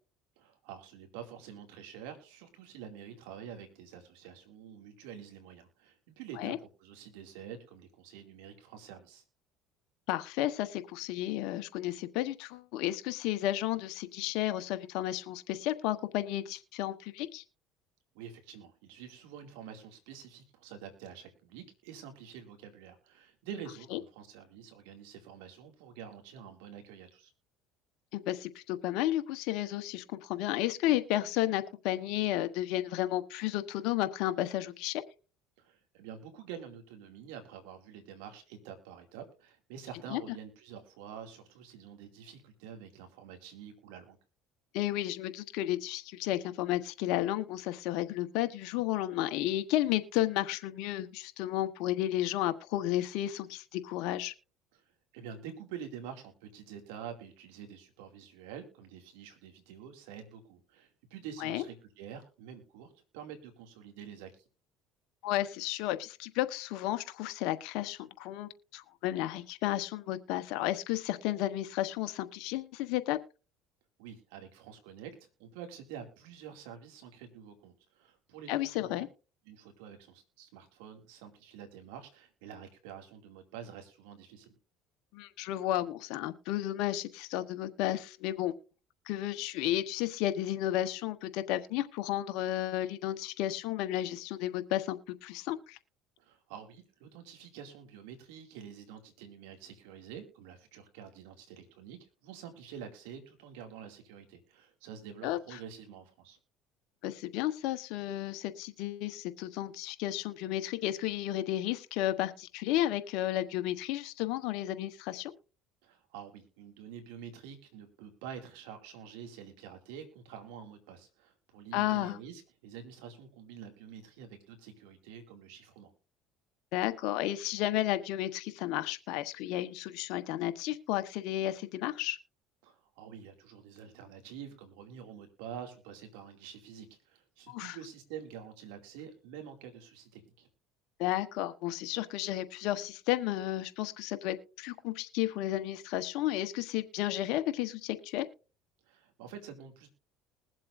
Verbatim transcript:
Alors ce n'est pas forcément très cher, surtout si la mairie travaille avec des associations ou mutualise les moyens. Et puis l'État Ouais, propose aussi des aides comme les conseillers numériques France Service. parfait, ça c'est conseillé, heu, je connaissais pas du tout. Est-ce que ces agents de ces guichets reçoivent une formation spéciale pour accompagner les différents publics? Oui, effectivement, ils suivent souvent une formation spécifique pour s'adapter à chaque public et simplifier le vocabulaire. Des réseaux comme Parfait. France Service organisent ces formations pour garantir un bon accueil à tous. Et bah, c'est plutôt pas mal du coup ces réseaux si je comprends bien. Est-ce que les personnes accompagnées, heu, deviennent vraiment plus autonomes après un passage au guichet? Eh bien, beaucoup gagnent en autonomie après avoir vu les démarches étape par étape, mais certains Génial. reviennent plusieurs fois, surtout s'ils ont des difficultés avec l'informatique ou la langue. Et oui, je me doute que les difficultés avec l'informatique et la langue, bon, ça se règle pas du jour au lendemain. Et quelle méthode marche le mieux, justement, pour aider les gens à progresser sans qu'ils se découragent? Eh bien, découper les démarches en petites étapes et utiliser des supports visuels, comme des fiches ou des vidéos, ça aide beaucoup. Et puis des séances Ouais, régulières, même courtes, permettent de consolider les acquis. ouais, c'est sûr. Et puis ce qui bloque souvent, je trouve, c'est la création de compte ou même la récupération de mots de passe. Alors, est-ce que certaines administrations ont simplifié ces étapes? Oui, avec France Connect, on peut accéder à plusieurs services sans créer de nouveaux comptes. Pour les Ah oui, c'est vrai. non-voyants, une photo avec son s- smartphone simplifie la démarche, mais la récupération de mots de passe reste souvent difficile. Mmh, je vois. Bon, c'est un peu dommage cette histoire de mot de passe, mais bon, que veux-tu? Et tu sais s'il y a des innovations peut-être à venir pour rendre, heu, l'identification, même la gestion des mots de passe un peu plus simple? Alors oui, l'authentification biométrique et les identités numériques sécurisées, comme la future carte d'identité électronique, vont simplifier l'accès tout en gardant la sécurité. Ça se développe Hop, progressivement en France. bah, c'est bien ça, ce cette idée, cette authentification biométrique. Est-ce qu'il y aurait des risques, heu, particuliers avec, heu, la biométrie justement dans les administrations? Alors oui, une donnée biométrique ne peut pas être cha- changée si elle est piratée, contrairement à un mot de passe. Pour limiter les Ah, risques, les administrations combinent la biométrie avec d'autres sécurités, comme le chiffrement. d'accord, et si jamais la biométrie ça marche pas, est-ce qu'il y a une solution alternative pour accéder à ces démarches? Alors oui, il y a toujours des alternatives, comme revenir au mot de passe ou passer par un guichet physique. Ce double système garantit l'accès, même en cas de soucis techniques. D'accord. Bon, c'est sûr que gérer plusieurs systèmes, heu, je pense que ça doit être plus compliqué pour les administrations et est-ce que c'est bien géré avec les outils actuels? En fait, ça demande plus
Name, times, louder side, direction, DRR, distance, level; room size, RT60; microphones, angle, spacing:
voice 1, 0.4-9.2 18.1-27.3 35.6-44.2 54.7-54.8 55.1-64.4 74.0-75.1 75.4-79.0 79.5-84.5 96.2-106.4 115.8-125.9 132.6-140.5 148.9-149.9, right 8 dB, 85° right, 5 dB, 2.4 m, -47 dB
voice 2, 10.1-17.4 23.9-24.0 28.1-35.0 40.1-40.2 44.7-54.3 61.4-61.6 65.2-73.2 78.5-79.1 85.1-88.5 89.1-95.8 105.2-105.4 107.0-115.3 121.7-122.2 126.7-132.2 137.5-137.8 141.0-148.3, left 14 dB, 75° left, 10 dB, 1.1 m, -32 dB
21.0 x 7.6 x 2.6 m, 0.35 s
supercardioid pair, 95°, 0 cm